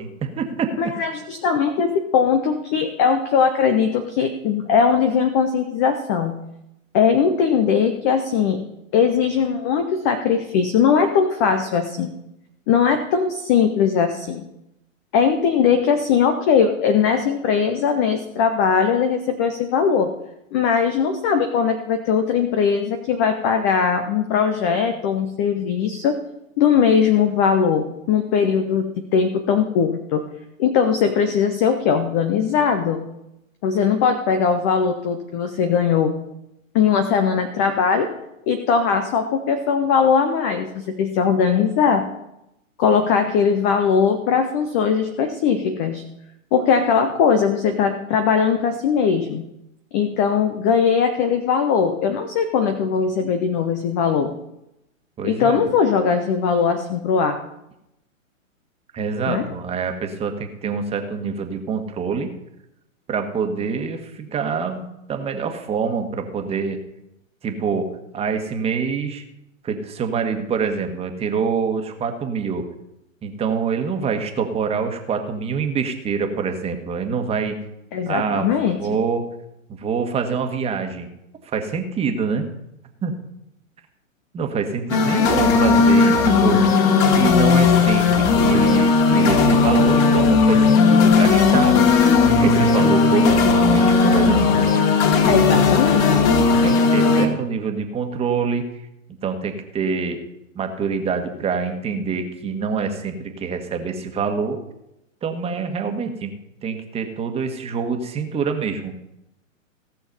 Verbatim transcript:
Mas é justamente esse ponto que é o que eu acredito que é onde vem a conscientização. É entender que, assim, exige muito sacrifício. Não é tão fácil assim. Não é tão simples assim. É entender que, assim, ok, nessa empresa, nesse trabalho, ele recebeu esse valor, mas não sabe quando é que vai ter outra empresa que vai pagar um projeto ou um serviço do mesmo valor, num período de tempo tão curto. Então, você precisa ser o quê? Organizado. Você não pode pegar o valor todo que você ganhou em uma semana de trabalho e torrar só porque foi um valor a mais. Você tem que se organizar. Colocar aquele valor para funções específicas. Porque é aquela coisa, você está trabalhando para si mesmo. Então, ganhei aquele valor. Eu não sei quando é que eu vou receber de novo esse valor. Pois então, é. Eu não vou jogar esse valor assim pro ar. Exato. Né? Aí a pessoa tem que ter um certo nível de controle para poder ficar da melhor forma, para poder, tipo, ah, esse mês, feito seu marido, por exemplo, tirou os quatro mil. Então, ele não vai estoporar os quatro mil em besteira, por exemplo. Ele não vai, Exatamente. ah, vou, vou fazer uma viagem. Faz sentido, né? Não faz sentido nenhum fazer não é sempre esse valor, então não pode gastar esse valor todo. Tem que ter certo nível de controle, então tem que ter maturidade para entender que não é sempre que recebe esse valor. Então, é, realmente tem que ter todo esse jogo de cintura mesmo.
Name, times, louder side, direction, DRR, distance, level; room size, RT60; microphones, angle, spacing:
voice 1, 0.0-0.9 55.2-55.7 58.9-62.3 63.1-66.8 67.4-67.9 68.1-69.2 69.6-72.6 73.2-77.5 78.1-79.2 79.7-81.1 81.4-82.5 83.0-83.1 84.3-86.6 87.1-91.8 92.4-94.7 95.3-95.8 96.6-98.7 99.2-100.2 100.5-104.6 105.2-106.3 106.6-108.9, right 5 dB, 15° right, 5 dB, 1.4 m, -25 dB
voice 2, 0.8-6.4 6.9-8.6 8.9-12.1 12.7-14.4 15.1-20.1 20.5-26.1 26.6-28.9 29.1-30.2 30.6-33.0 33.6-36.1 36.7-38.1 38.5-42.1 42.8-46.0 46.5-49.4 49.9-54.3 55.2-57.4 59.3-59.5 77.9-79.0 95.3-96.2, left 6 dB, 15° left, 7 dB, 0.4 m, -20 dB
sound 1, 84.9-97.3, left 4 dB, 35° left, 2.0 m, -16 dB
17.5 x 6.2 x 5.4 m, 0.85 s
hypercardioid pair, 130°, 40 cm